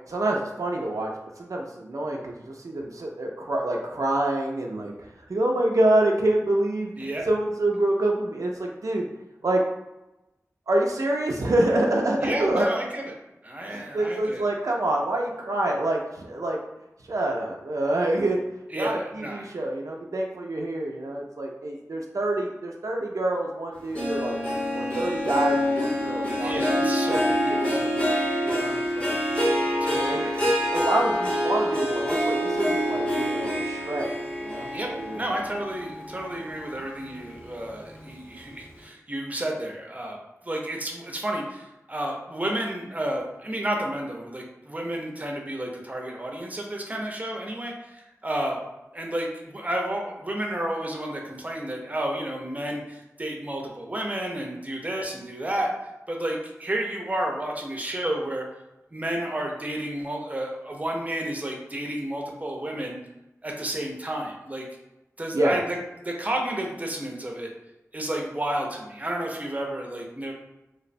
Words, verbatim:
Sometimes it's funny to watch, but sometimes it's annoying because you'll see them sit there cry, like crying and like, oh my god, I can't believe yeah. so and so broke up with me. And it's like, dude, like, are you serious? yeah, like, no, I get it. I, I it's get it's it. like, come on, why are you crying? Like, like, shut up. Uh, yeah, not a T V nah. show, you know. Be thankful you're here, you know. It's like hey, there's thirty, there's thirty girls, one dude, they're like thirty guys, and three girls. Yeah, it's so if I was just one dude, like this isn't like a Shrek, you know. Yep. No, I totally, totally agree with everything you, uh, you, you said there. Uh, like it's, it's funny. Uh, women, uh, I mean, not the men though, like, women tend to be, like, the target audience of this kind of show anyway. Uh, and, like, I've, women are always the one that complain that, oh, you know, men date multiple women and do this and do that. But, like, here you are watching a show where men are dating, mul- uh, one man is, like, dating multiple women at the same time. Like, does yeah. I, the, the cognitive dissonance of it is, like, wild to me. I don't know if you've ever, like, kn-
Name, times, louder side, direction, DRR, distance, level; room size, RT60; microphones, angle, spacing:
voice 1, 0.1-1.1 1.4-4.9 5.3-9.1 9.4-9.6 10.7-12.7 13.7-16.6 17.1-18.4 18.7-24.4 24.7-28.1 28.4-29.1 29.9-30.3 30.7-34.1 34.4-35.2 65.3-65.5, right 1 dB, 80° right, 0 dB, 0.4 m, -26 dB
voice 2, 12.2-13.1 13.4-14.4 18.7-19.4 26.4-27.8 29.8-30.4 34.7-40.2 40.4-48.6 48.9-55.7 56.1-58.4 58.9-63.0 63.4-64.7 65.2-65.8 66.0-67.5 67.9-70.3, right 1 dB, 25° right, 0 dB, 0.5 m, -31 dB
Harp, 23.9-36.7 37.1-37.5 38.0-38.1, equal, 20° left, 0.6 m, -26 dB
2.8 x 2.0 x 2.5 m, 0.95 s
wide cardioid pair, 60°, 6 cm